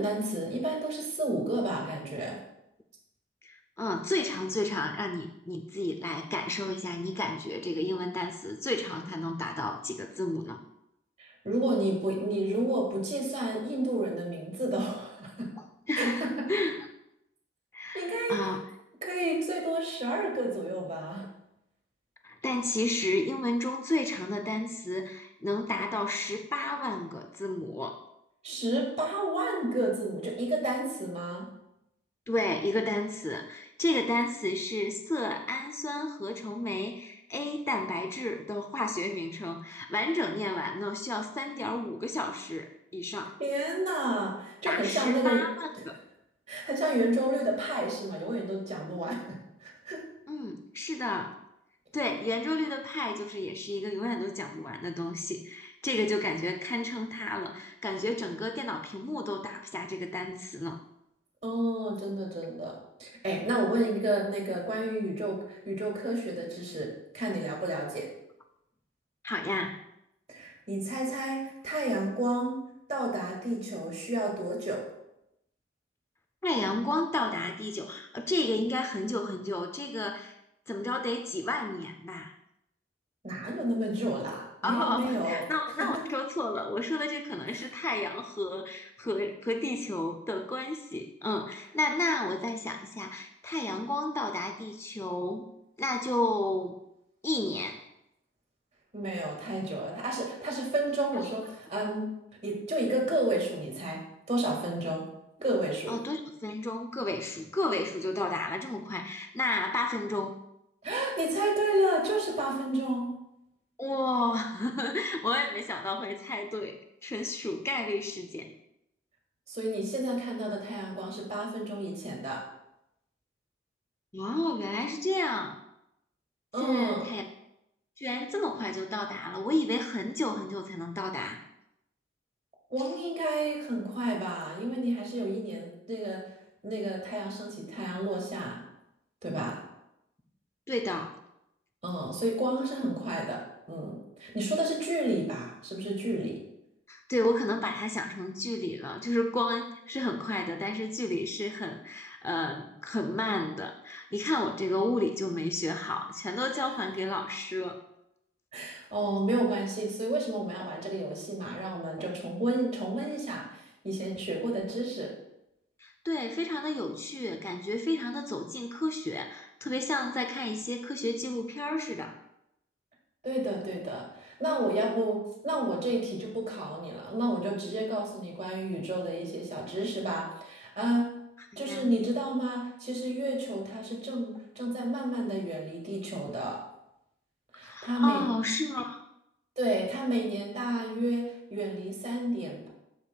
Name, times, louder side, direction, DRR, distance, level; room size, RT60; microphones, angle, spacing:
voice 1, 0.0-2.4 11.2-15.5 16.0-16.4 17.9-18.4 19.0-21.2 28.4-31.5 43.4-45.4 45.8-45.9 46.5-49.3 49.6-50.0 61.4-62.7 63.0-66.9 67.1-68.0 70.3-72.6 72.9-74.8 83.2-85.4 85.8-85.9 87.6-87.7 98.9-102.1 102.4-104.0 104.3-105.0 105.4-105.9 110.8-113.1 119.5-122.4 126.5-127.0 132.7-136.2 136.6-138.6 139.2-139.6 141.8-143.4 143.7-146.4 156.6-156.7 158.5-165.1 173.2-181.1 181.6-186.6 187.5-188.2 189.6-192.7, right 1 dB, 40° right, 0 dB, 1.7 m, -31 dB
voice 2, 3.4-10.6 15.9-16.9 17.7-18.6 22.2-28.0 32.3-43.4 44.7-45.9 50.3-51.3 51.9-60.8 69.2-69.8 76.4-80.4 80.7-82.3 84.6-95.5 95.8-96.7 97.2-97.8 101.2-101.3 105.9-110.3 113.8-116.8 117.0-118.5 124.1-125.6 126.6-127.3 128.0-131.4 132.8-132.9 140.7-141.1 146.9-157.8 165.8-172.2 181.5-181.9 187.6-189.0, left 2 dB, 15° left, 5 dB, 0.4 m, -32 dB
13.0 x 5.1 x 2.2 m, 0.82 s
head